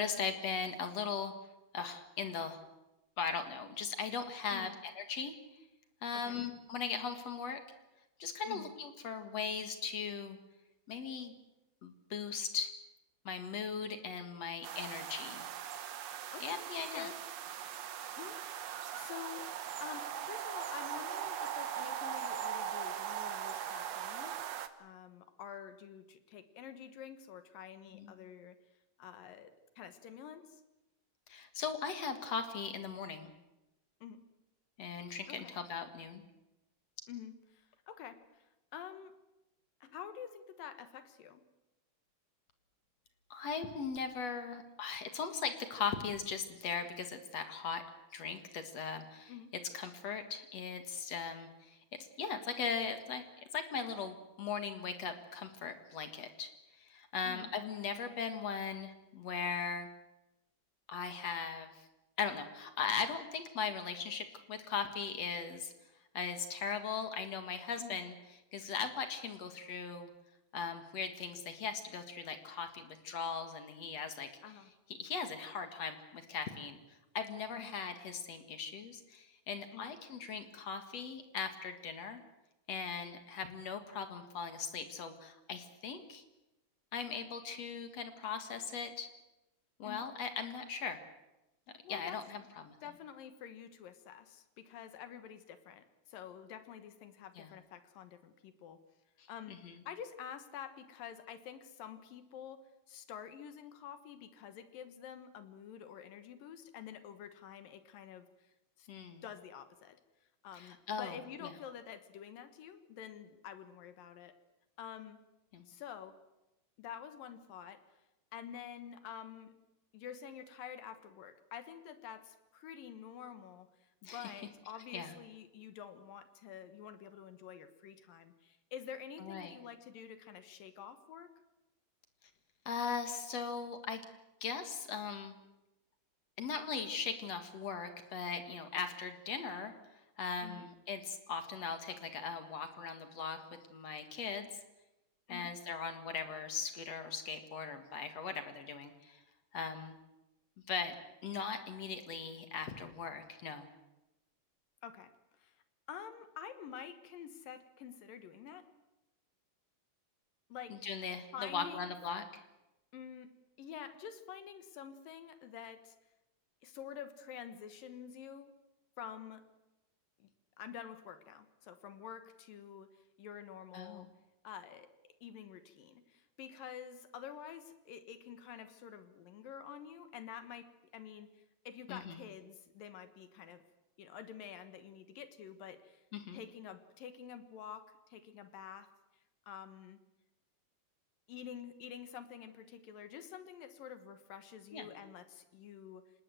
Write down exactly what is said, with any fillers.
Just I've been a little, ugh, in the I don't know, just I don't have energy, um, when I get home from work. Just kinda looking for ways to maybe boost my mood and my energy. Yeah, Okay. yeah, yeah. Sure. Mhm. So, um, first of all, I'm wondering if there's anything that you either do during your caffeine, um, or do you t- take energy drinks or try any Mhm. other uh, kind of stimulants? So I have coffee in the morning Mhm. and drink it until Okay. about noon. hmm Okay. Um, how do you think that that affects you? I've never it's almost like the coffee is just there because it's that hot drink that's, uh hmm it's comfort. It's, um it's yeah, it's like a it's like it's like my little morning wake up comfort blanket. Um, hmm I've never been one where I have I don't know. I I don't think my relationship c with coffee is is terrible. I know my husband, hmm 'cause I watch him go through, um, weird things that he has to go through, like coffee withdrawals, and he has, like Uh-huh. he he has a hard time with caffeine. I've never hmm had his same issues, and I hmm can drink coffee after dinner and have no problem falling asleep. So, I think I'm able to kinda process it well. hmm I I'm not sure. Uh, yeah, Well, I don't that's have a problem with it. definitely for you to assess because everybody's different. So definitely these things have Yeah. different effects on different people. Um, I Mhm. just asked that because I think some people start using coffee because it gives them a mood or energy boost, and then over time it kind of s- does the Mm. opposite. Um, but if you Oh, don't yeah. feel that that's doing that to you, then I wouldn't worry about it. Um, Yeah. so that was one thought. And then um, you're saying you're tired after work. I think that that's pretty normal, but Yeah. obviously you don't want to you want to be able to enjoy your free time. Is there anything that you Right. like to do to kind of shake off work? Uh, so I guess, um, not really shaking off work, but, you know, after dinner, um, Mhm. it's often I'll take, like, a walk around the block with my kids as Mhm. they're on whatever scooter or skateboard or bike or whatever they're doing. Um, but not immediately after work, no. Okay. Um, I might consider consider doing that. Like Doing the the walk around finding the block? mm, yeah, just finding something that sort of transitions you from I'm done with work now. So from work to your normal Oh. uh, evening routine, because otherwise it, it can kind of sort of linger on you. And that might, I mean, if you've got Mhm. kids, they might be kind of, you know, a demand that you need to get to, but Mhm. taking a taking a walk, taking a bath, um eating eating something in particular, just something that sort of refreshes you Yeah. and lets you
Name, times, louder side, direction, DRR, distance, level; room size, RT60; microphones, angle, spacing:
voice 1, 0.0-1.3 1.7-2.6 3.2-5.4 6.0-7.6 8.2-10.4 10.9-11.3 11.8-12.7 13.3-15.5 16.4-17.1 27.9-28.1 31.3-33.3 34.8-36.2 43.3-47.8 48.1-49.3 49.7-51.8 52.2-53.2 53.5-59.9 60.9-61.9 62.2-65.7 66.1-68.2 68.5-70.1 70.5-74.3 75.0-76.8 77.1-82.2 82.7-86.2 86.9-89.1 89.8-91.0 91.9-92.8 97.4-97.5 99.5-99.8 108.9-109.2 110.5-111.5 115.5-115.6 124.1-124.3 124.9-125.1 129.2-129.6 132.7-134.0 134.4-135.3 136.4-139.7 140.2-143.4 143.7-144.5 145.3-149.2 149.5-149.9 150.7-150.9 151.2-153.7 160.7-162.4 173.7-174.1 181.9-182.2 186.1-186.4 194.7-194.9, left 6 dB, 55° left, 8 dB, 2.6 m, -39 dB
sound 1, 14.6-24.7, right 9 dB, 60° right, 2.0 m, -40 dB
voice 2, 16.3-17.1 18.2-19.5 19.8-24.4 24.8-28.6 29.0-30.6 34.0-34.2 35.3-35.5 37.1-39.1 39.8-41.4 49.3-49.5 57.2-57.5 67.8-68.0 74.4-74.7 77.5-77.7 79.7-79.9 89.8-90.1 91.8-92.2 92.8-98.8 99.3-108.9 109.2-110.0 110.4-114.4 114.8-115.2 115.7-116.2 116.8-117.8 118.3-119.5 119.9-131.3 140.4-140.7 145.3-145.5 154.8-155.5 155.9-158.7 160.5-160.8 161.3-161.9 162.9-163.3 163.6-166.0 166.6-168.5 169.0-169.5 170.2-170.3 170.6-174.1 174.4-174.9 175.2-183.6 184.0-186.0 186.3-188.9 189.5-190.0 191.3-196.1, left 9 dB, 85° left, 11 dB, 3.2 m, -48 dB
26.0 x 19.5 x 7.8 m, 0.96 s
omnidirectional pair, 3.9 m